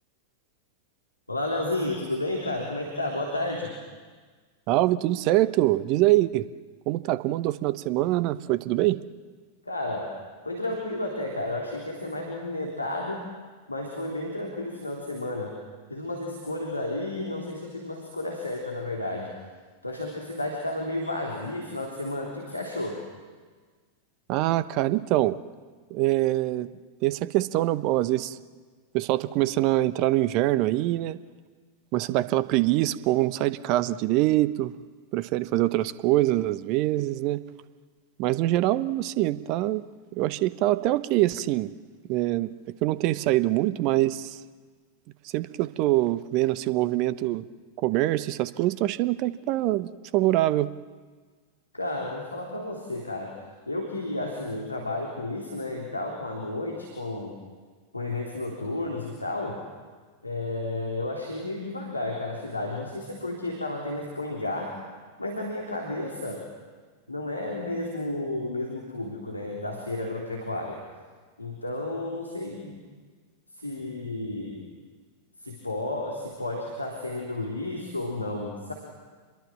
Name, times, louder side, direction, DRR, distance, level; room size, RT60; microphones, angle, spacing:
voice 1, 1.3-3.7 9.6-13.3 13.7-15.6 15.9-19.4 19.8-23.0 51.7-57.4 57.9-59.7 60.2-64.9 65.2-66.5 67.1-70.8 71.4-72.8 73.5-74.7 75.4-78.7, left 2 dB, 85° left, 0 dB, 3.4 m, -32 dB
voice 2, 4.7-6.5 6.9-9.0 24.3-25.4 25.9-26.7 27.0-28.4 28.9-31.2 31.9-34.7 35.1-37.4 38.2-39.8 40.1-41.7 42.1-42.5 42.8-44.4 45.3-47.5 47.8-50.7, right 16 dB, 40° right, 16 dB, 0.9 m, -24 dB
27.5 x 22.0 x 7.5 m, 1.5 s
figure-of-eight pair, 90°, 0 cm